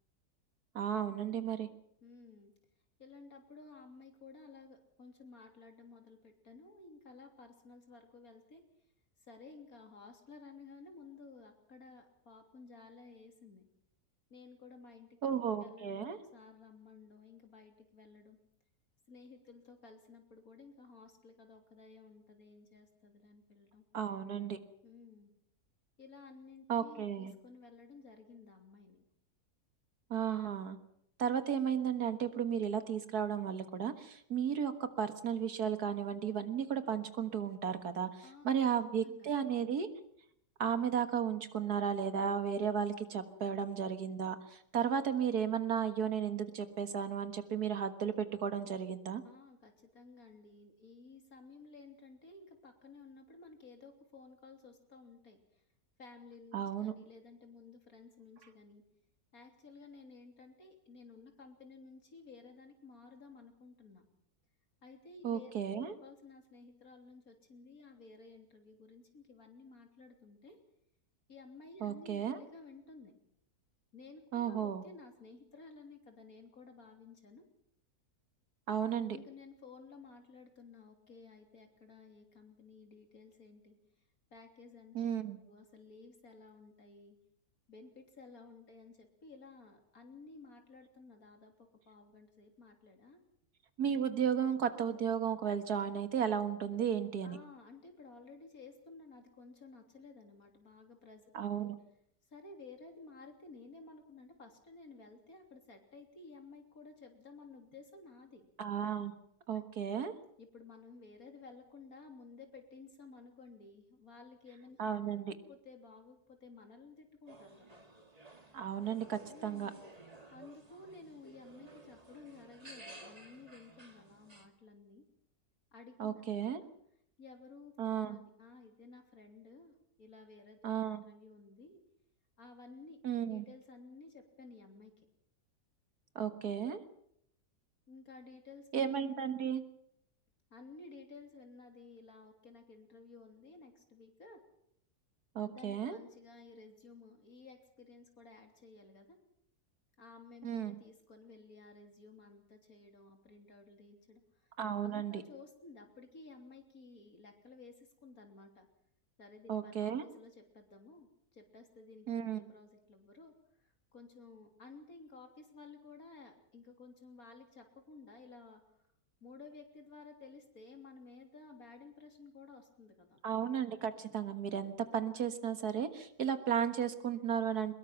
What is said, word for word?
ఆ! అవునండి మరి. హ్మ్. ఇలాంటప్పుడు ఆ అమ్మాయి కూడా అలాగా కొంచెం మాట్లాడడం మొదలుపెట్టాను. ఇంకలా పర్సనల్స్ వరకు వెళ్తే, సరే ఇంకా హాస్టలర్ అనగానే ముందు అక్కడ పాపం జాలా యేసింది. నేను కూడా మా ఇంటికి ఓహో! ఓకే. తీసుకెళ్ళడం, ఒకసారి రమ్మనడం, ఇంక బయటికి వెళ్ళడం. స్నేహితులతో కలిసినప్పుడు కూడా ఇంకా హాస్టల్ కదా! ఒక్కదాయే ఉంటది. ఏం చేస్తదిలే అని పిలడం. అవునండి. హ్మ్. ఇలా అన్నింటికి ఓకే. తీసుకొని వెళ్ళడం జరిగింది ఆ అమ్మాయిని. ఆహా! తర్వాత ఏమైందండి? అంటే ఇప్పుడు మీరిలా తీసుకురావడం వల్ల కూడా, మీరు యొక్క పర్సనల్ విషయాలు కానివ్వండి, ఇవన్నీ కూడా పంచుకుంటూ ఉంటారు కదా! ఆ! మరి ఆ ఖచ్చితంగా. వ్యక్తి అనేది ఆమె దాకా ఉంచుకున్నారా? లేదా వేరే వాళ్ళకి చెప్పడం జరిగిందా? తర్వాత మీరేమన్నా అయ్యో! నేనెందుకు చెప్పేసాను అని చెప్పి మీరు హద్దులు పెట్టుకోవడం జరిగిందా? ఆ! ఖచ్చితంగా అండి. ఈ సమయంలో ఏంటంటే, ఇంక పక్కనే ఉన్నప్పుడు మనకేదో ఒక ఫోన్ కాల్స్ వస్తా ఉంటాయి. ఫ్యామిలీ నుంచి అవును. గానీ, లేదంటే ముందు ఫ్రెండ్స్ నుంచి గానీ. యాక్చువల్‌గా నేనేంటంటే, నేనున్న కంపెనీ నుంచి వేరే దానికి మారుదాం అనుకుంటున్నా. అయితే ఈ వేరే ఓకే. ఫోన్ కాల్స్ నా స్నేహితురాలు నుంచొచ్చింది. ఆ వేరే ఇంటర్వ్యూ గురించి ఇంక ఇవన్నీ మాట్లాడుతుంటే, ఈ అమ్మాయి అన్నీ ఓకే. ఓపికగా వింటుంది. నేను కూడా ఓహో! ఓకే. నా స్నేహితురాలనే కదా! నేను కూడా భావించాను. అవునండి. ఇంక నేను ఫోన్‌లో మాట్లాడుతున్నా. ఓకే. అయితే ఎక్కడ? ఏ కంపెనీ? డీటెయిల్స్ ఏంటి? ప్యాకేజ్ హ్మ్. ఎంతిస్తారు? అసలు లీవ్స్ ఎలా ఉంటాయి? బెనిఫిట్స్ ఎలా ఉంటాయి? అని చెప్పి ఇలా అన్నీ మాట్లాడుతున్నా. దాదాపు ఒక పావుగంట సేపు మాట్లాడా. మీ ఉద్యోగం, కొత్త ఉద్యోగం ఒకవేళ జాయిన్ అయితే ఎలా ఉంటుంది? ఏంటి ఆ! అని? అంటే ఇప్పుడు ఆల్రెడీ చేస్తున్నాను. అది కొంచెం నచ్చలేదనమాట. బాగా ప్రెజర్ ఉంది. అవును. సరే వేరేది మారితే నేనేమనుకున్నా అంటే ఫస్ట్ నేను వెళ్తే అక్కడ సెట్ అయితే ఈ అమ్మాయికి కూడా చెప్దామన్న ఉద్దేశం నాది. ఆ! ఓకే. ఇప్పుడు మనం వేరేది వెళ్ళకుండా ముందే పెట్టించామనుకోండి, వాళ్ళకి ఏమైనా సెట్ అవునండి. అవ్వకపోతే, బాగోకపోతే మనల్ని తిట్టుకుంటారు కదా! అవునండి. ఖచ్చితంగా. హ్మ్. అందుకు నేను ఈ అమ్మాయికి చెప్పడం జరగలేదు. అన్నీ వింటుందలా మాటలన్నీ. ఓకే. అడిగిందనమాట. ఎవరు ఆ! ఫ్రెండ్ అని. ఆ! ఇదే నా ఫ్రెండ్. ఇలా వేరే ఆ! దగ్గర ఇంటర్వ్యూ ఉంది. అవన్నీ హ్మ్. డీటెయిల్స్ అన్నీ చెప్పాను ఈ అమ్మాయికి. ఓకే. ఇంకా డీటెయిల్స్ ఏమైందండి? అన్ని డీటెయిల్స్ విన్నది. ఇలా ఓకే. నాకు ఇంటర్వ్యూ ఉంది నెక్స్ట్ వీక్. ఓకే. దానికి మంచిగా ఈ రెజ్యూమ్, ఈ ఎక్స్‌పీరియన్స్ కూడా యాడ్ చేయాలి గదా! ఆ అమ్మాయి హ్మ్. ముందే తీసుకొని వెళ్ళి ఆ రెజ్యూమ్ అంతా చేయడం, ఆ ప్రింట్ ఔట్లు తీయించడం అంతా అవునండి. చూస్తుంది. అప్పటికి ఈ అమ్మాయికి లెక్కలు వేసేసుకుందనమాట. సరే దీని పని ఓకే. ఆఫీస్‌లో చెప్పేద్దాము. చెప్పేస్తే దీనికి హ్మ్. వేరే ప్రాజెక్ట్‌లు ఇవ్వరు. కొంచెం అంటే ఇంక ఆఫీస్ వాళ్ళు కూడా ఇంక కొంచెం వాళ్ళకి చెప్పకుండా ఇలా మూడో వ్యక్తి ద్వారా తెలిస్తే మన మీద బ్యాడ్ ఇంప్రెషన్ కూడా వస్తుంది కదా! అవునండి. ఖచ్చితంగా. మీరెంత పని చేసినా సరే, ఇలా ప్లాన్ చేసుకుంటున్నారు అనంటే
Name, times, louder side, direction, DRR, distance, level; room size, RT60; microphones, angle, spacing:
voice 1, 0.8-1.7 15.2-16.2 23.9-24.6 26.7-27.3 30.1-30.8 31.2-39.9 40.6-49.2 56.5-56.9 65.2-65.9 71.8-72.4 74.3-74.8 78.7-79.2 84.9-85.4 93.8-97.4 101.3-101.7 108.6-109.1 109.5-110.1 114.8-115.3 118.5-119.7 126.0-126.6 127.8-128.2 130.6-131.0 133.0-133.4 136.2-136.8 138.7-139.6 145.4-146.0 150.4-150.8 154.6-155.2 159.5-160.0 162.1-162.4 173.2-177.7, right 8 dB, 80° right, 9 dB, 2.1 m, -34 dB
voice 2, 2.0-2.5 3.0-8.6 9.3-13.7 14.3-15.1 15.6-18.4 19.1-23.8 24.8-25.3 26.0-29.0 38.2-38.7 39.0-39.3 49.2-55.6 56.0-58.8 59.3-64.1 64.8-70.6 71.3-73.1 73.9-77.5 79.1-83.8 84.3-85.0 85.5-87.2 87.7-93.2 97.2-101.3 101.6-101.7 102.3-108.5 109.5-109.7 110.4-114.8 115.5-117.8 119.3-119.7 120.3-125.0 125.7-126.7 127.2-131.8 132.4-134.9 137.9-139.2 140.5-144.4 145.4-149.2 150.0-154.5 154.8-158.7 159.2-161.1 161.3-163.3 163.6-168.6 169.2-173.2, left 4 dB, 65° left, 4 dB, 3.7 m, -55 dB
sound 1, 117.3-124.5, right 2 dB, 25° right, 2.1 m, -55 dB
23.0 x 21.0 x 5.9 m, 0.71 s
omnidirectional pair, 1.6 m